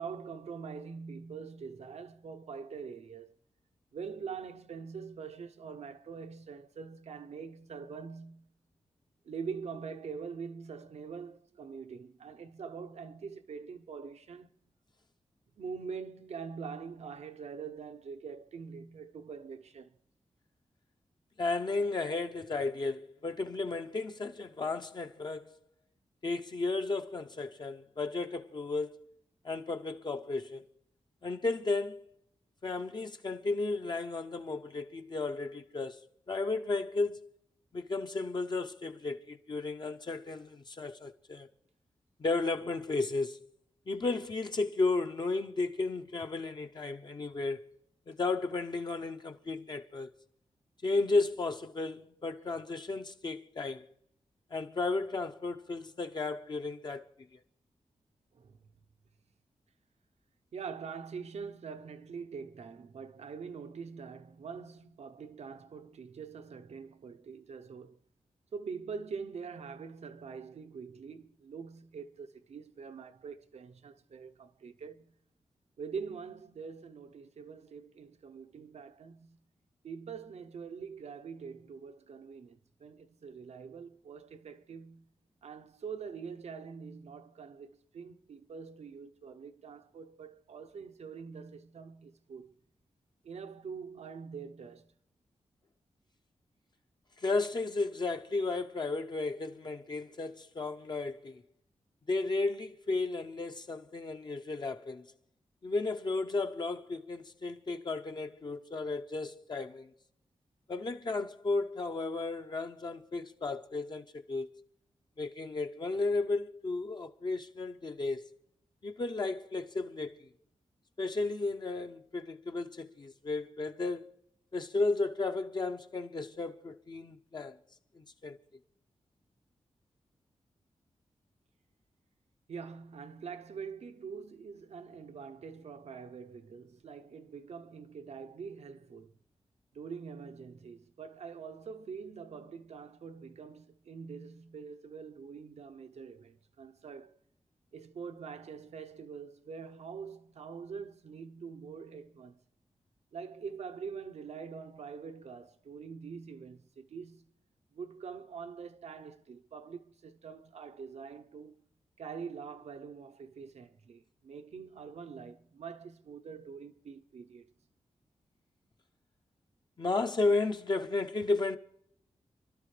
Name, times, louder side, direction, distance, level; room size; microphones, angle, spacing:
voice 1, 0.0-3.3 3.9-8.5 9.2-14.5 15.6-19.9 58.3-58.6 60.5-68.0 68.5-75.1 75.8-79.4 79.8-85.1 85.4-92.6 93.2-94.9 132.5-139.1 139.7-147.1 147.7-152.4 153.1-157.3 157.7-161.6 162.0-167.5, right 6 dB, 75° right, 0.7 m, -44 dB
voice 2, 21.4-25.6 26.2-29.1 29.4-30.6 31.2-32.0 32.6-36.0 36.3-37.2 37.7-41.5 42.2-43.4 43.9-47.6 48.1-50.1 50.8-53.9 54.5-57.0 57.3-57.4 97.2-101.4 102.1-105.1 105.6-109.9 110.7-114.5 115.2-118.3 118.8-120.2 121.0-124.1 124.5-127.6 128.0-128.4 169.8-171.6, left 3 dB, 40° left, 0.7 m, -34 dB
29.0 x 12.0 x 3.2 m
wide cardioid pair, 95°, 11 cm